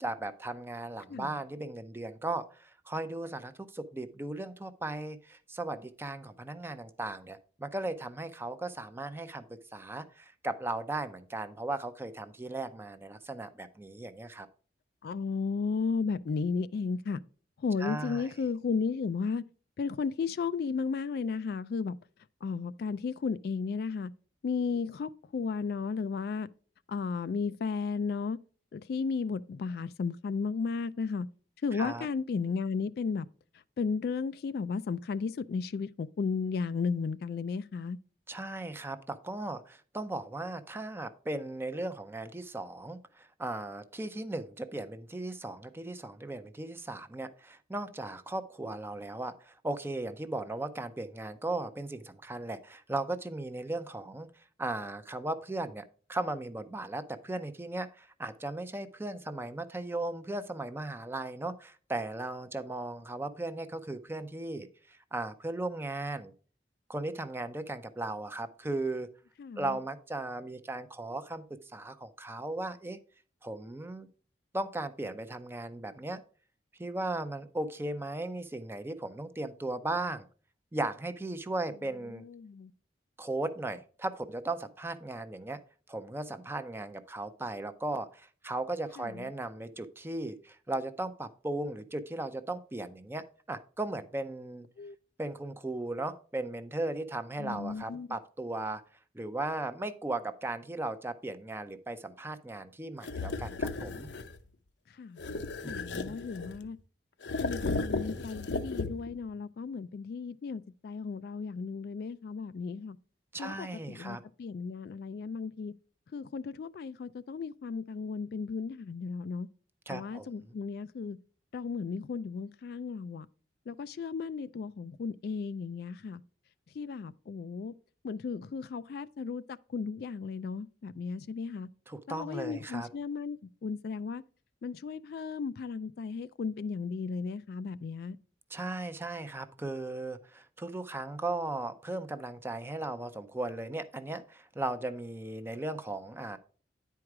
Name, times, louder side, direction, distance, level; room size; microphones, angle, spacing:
voice 1, 0.0-9.4 9.7-14.5 17.8-18.3 31.7-32.1 38.3-54.3 54.6-55.8 56.1-66.3 66.9-69.1 69.6-71.4 71.7-73.0 73.4-74.1 74.5-76.2 76.8-80.2 80.7-82.2 83.2-85.6 85.9-94.7 95.2-98.8 99.1-104.1 105.6-106.1 113.3-114.2 119.9-120.5 131.9-132.9 138.5-146.4, right 2 dB, 15° right, 0.5 m, -37 dB
voice 2, 15.0-17.2 17.6-19.4 19.8-22.0 22.4-24.1 24.4-26.5 26.9-28.4 28.7-31.3 31.6-33.3 33.8-38.0 69.4-69.8 82.1-82.7 89.0-89.3 94.8-95.0 97.4-98.1 105.0-105.2 105.6-106.8 107.4-113.0 113.4-115.7 116.1-119.5 119.9-121.2 121.5-123.3 123.7-126.2 126.8-127.7 128.0-131.7 132.1-134.2 134.6-138.2, left 5 dB, 60° left, 0.3 m, -34 dB
sound 1, 103.0-104.4 105.2-106.7 107.2-109.2, left 3 dB, 80° left, 0.7 m, -35 dB
9.7 x 4.6 x 4.7 m
head